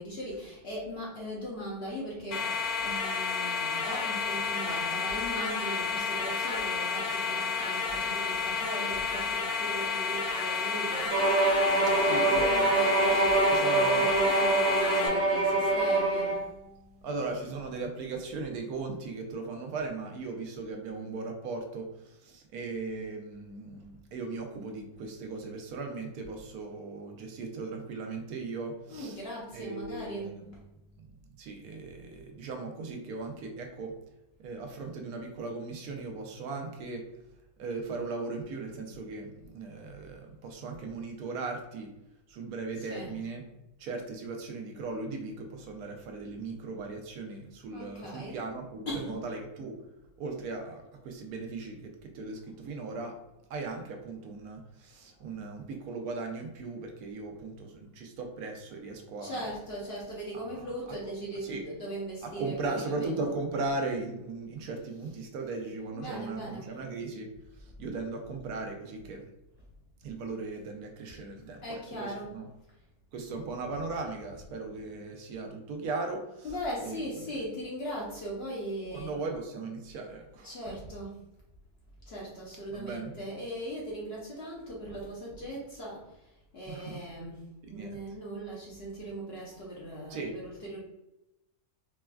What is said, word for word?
Dicevi, eh, ma eh, domanda, io perché eh, ora in continuata, ma immagino che questa relazione allora ci sono delle applicazioni, dei conti che te lo fanno fare, ma io, visto che abbiamo un buon rapporto e, e io mi occupo di queste cose personalmente, posso gestirtelo tranquillamente io. Mm, grazie, e, magari. Sì, eh, diciamo così che ho anche, ecco, eh, a fronte di una piccola commissione io posso anche eh, fare un lavoro in più, nel senso che eh, posso anche monitorarti sul breve sì. termine certe situazioni di crollo e di picco, e posso andare a fare delle micro variazioni sul, okay. sul piano, in modo tale che tu, oltre a, a questi benefici che, che ti ho descritto finora, hai anche appunto un, un, un piccolo guadagno in più, perché io appunto ci sto presso e riesco a... Certo, certo, vedi come fluttua e decidi sì, dove investire. A comprare, soprattutto a comprare in, in certi punti strategici, quando bene, c'è, una, c'è una crisi, io tendo a comprare così che il valore tende a crescere nel tempo. È chiaro. Così, no? Questo è un po' una panoramica, spero che sia tutto chiaro. Beh, sì, sì, ti ringrazio. Poi... Quando vuoi possiamo iniziare. Ecco. Certo, certo, assolutamente. E io ti ringrazio tanto per la tua saggezza. E nulla, ci sentiremo presto per, sì. per ulteriori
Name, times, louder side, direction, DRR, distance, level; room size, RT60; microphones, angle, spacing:
voice 1, 0.0-16.4 28.9-30.4 42.8-43.2 47.7-48.5 48.9-49.3 59.2-63.2 65.9-66.8 71.6-72.4 73.5-73.6 76.4-79.2 80.3-81.2 82.1-86.2 86.5-90.8, right 1 dB, 55° left, -4 dB, 0.8 m, -39 dB
sound 1, 2.3-15.1, left 5 dB, 75° left, 1.2 m, -31 dB
Bowed string instrument, 11.1-16.5, right 2 dB, 15° right, 0.6 m, -25 dB
voice 2, 12.0-12.7 13.5-14.1 17.0-29.2 29.5-30.6 31.0-31.1 31.4-34.0 34.4-37.1 37.6-41.9 42.3-43.5 43.8-49.7 50.2-53.2 53.5-59.4 60.3-61.1 61.4-61.6 62.2-67.3 67.6-69.3 70.0-72.5 73.1-76.5 76.8-77.3 78.9-80.6 82.7-83.1 86.7-87.0 87.6-88.0 90.1-90.4, right 3 dB, 80° right, 3 dB, 1.1 m, -38 dB
4.1 x 2.2 x 2.2 m, 0.88 s
omnidirectional pair, 1.6 m